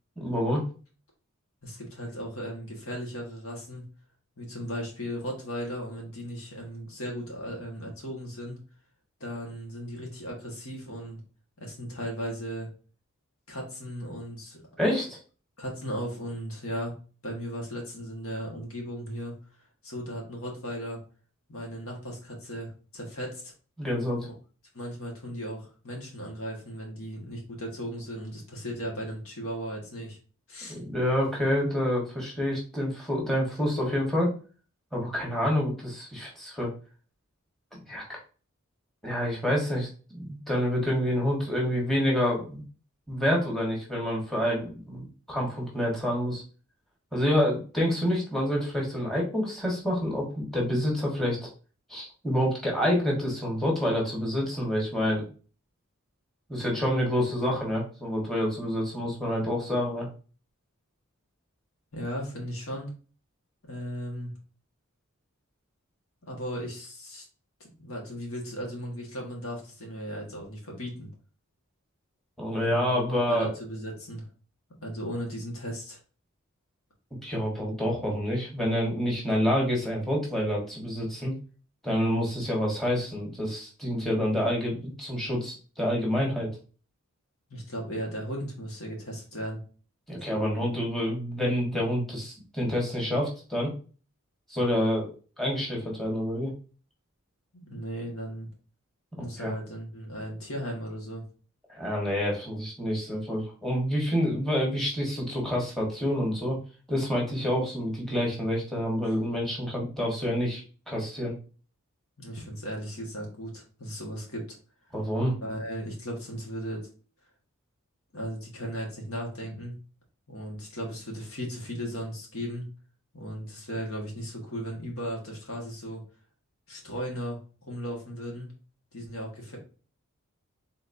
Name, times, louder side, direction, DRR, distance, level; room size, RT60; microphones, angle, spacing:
voice 1, 0.2-0.6 14.8-15.2 23.8-24.3 30.7-34.3 34.9-36.7 37.9-38.0 39.0-39.9 40.1-42.6 43.1-46.4 47.1-51.5 51.9-55.3 56.5-60.1 72.4-73.5 77.2-81.3 81.8-86.5 90.1-93.7 94.5-95.1 95.4-96.5 99.4-99.5 101.7-106.6 106.9-111.3 114.9-115.3, equal, ahead, -3 dB, 1.3 m, -28 dB
voice 2, 1.6-3.9 4.4-8.6 9.2-11.2 11.6-12.7 13.5-14.6 15.6-17.0 17.2-19.3 19.8-21.0 21.5-23.5 24.7-30.2 30.5-30.8 61.9-62.9 63.7-64.3 66.3-67.3 67.8-71.1 72.6-72.9 73.3-74.3 74.8-76.0 87.5-89.6 90.2-90.3 97.5-98.5 99.2-101.2 112.2-114.4 115.4-116.9 118.1-119.7 120.3-122.7 123.1-126.0 126.7-128.5 128.9-129.6, equal, 70° left, 0 dB, 1.5 m, -36 dB
4.2 x 3.8 x 2.6 m, 0.37 s
head